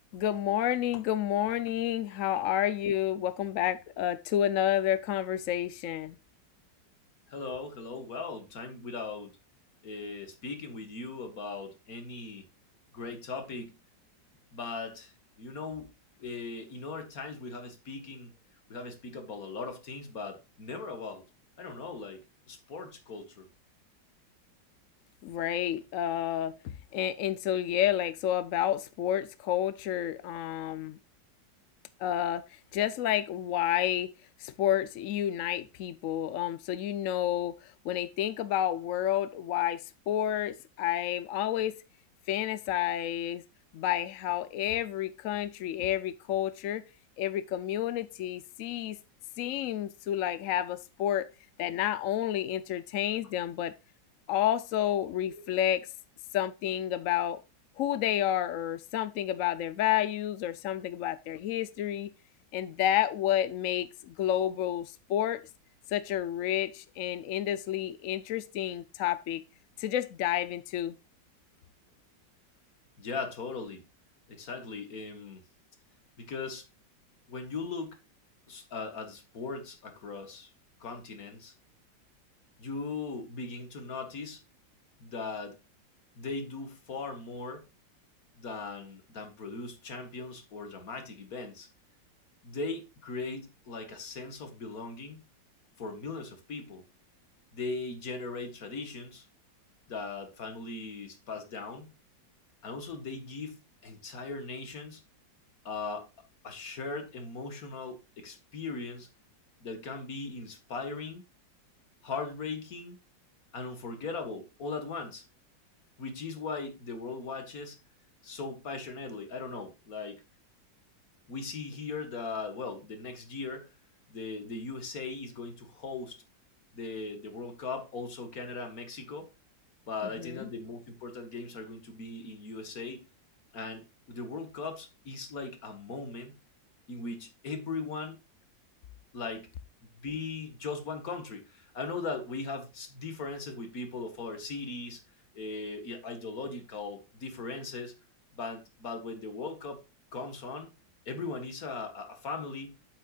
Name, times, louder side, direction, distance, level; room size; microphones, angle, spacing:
voice 1, 0.1-6.2 25.2-26.5 26.9-31.0 32.0-32.4 32.7-34.1 34.4-41.7 42.3-43.4 43.7-46.8 47.2-49.0 49.4-51.3 51.6-53.7 54.3-55.9 56.3-57.4 57.8-62.1 62.5-65.4 65.9-69.4 69.8-70.9 130.2-130.5, left 11 dB, 70° left, 0.7 m, -30 dB
voice 2, 7.3-9.4 9.8-12.5 12.9-13.8 14.5-15.1 15.4-15.9 16.2-18.3 18.7-21.3 21.6-23.5 55.3-55.4 73.0-73.8 74.3-75.4 76.2-76.6 77.3-78.0 78.5-80.5 80.8-81.5 82.6-84.4 85.0-85.6 86.2-87.6 88.4-91.7 92.4-95.2 95.8-96.9 97.5-99.2 99.9-101.9 102.6-105.0 105.7-106.1 106.4-109.1 109.6-111.2 112.0-113.0 113.5-115.2 116.0-117.8 118.2-120.2 121.3-123.7 124.1-126.2 126.7-129.3 129.9-133.0 133.5-136.3 136.9-138.2 139.1-139.5 140.0-145.0 145.3-147.9 148.3-149.8 150.1-150.7 151.1-152.8, left 4 dB, 50° left, 1.9 m, -39 dB
8.4 x 8.1 x 2.4 m
omnidirectional pair, 2.0 m